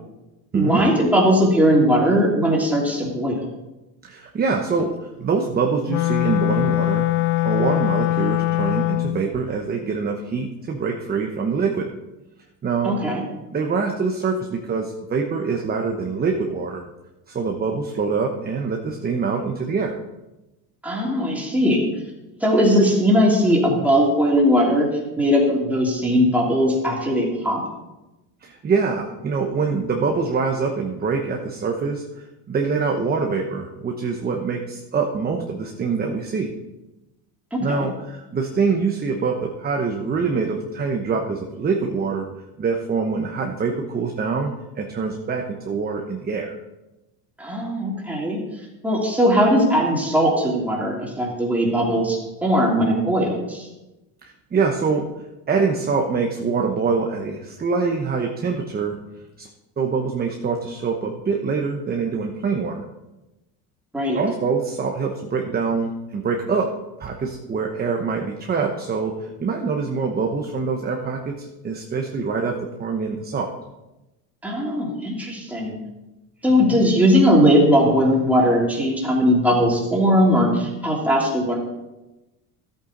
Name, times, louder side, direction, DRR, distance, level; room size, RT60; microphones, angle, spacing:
voice 1, 0.5-3.4 12.8-13.2 20.8-21.8 22.4-24.9 25.2-27.6 37.5-37.9 47.4-48.4 48.8-53.7 63.9-64.2 74.4-75.8 76.4-81.6, equal, 5° right, -3 dB, 3.2 m, -19 dB
voice 2, 4.0-7.1 7.4-11.9 12.6-12.9 13.5-16.8 17.3-19.9 28.4-32.0 32.5-36.5 37.6-42.3 42.6-46.5 54.2-55.1 55.5-59.0 59.4-59.5 59.8-62.8 64.1-66.7 67.0-73.5 76.6-76.8, right 5 dB, 25° right, 2 dB, 1.0 m, -24 dB
Wind instrument woodwind instrument, 5.9-9.3, left 16 dB, 85° left, 0.5 m, -21 dB
13.0 x 8.5 x 3.9 m, 1.0 s
supercardioid pair, 115°, 39 cm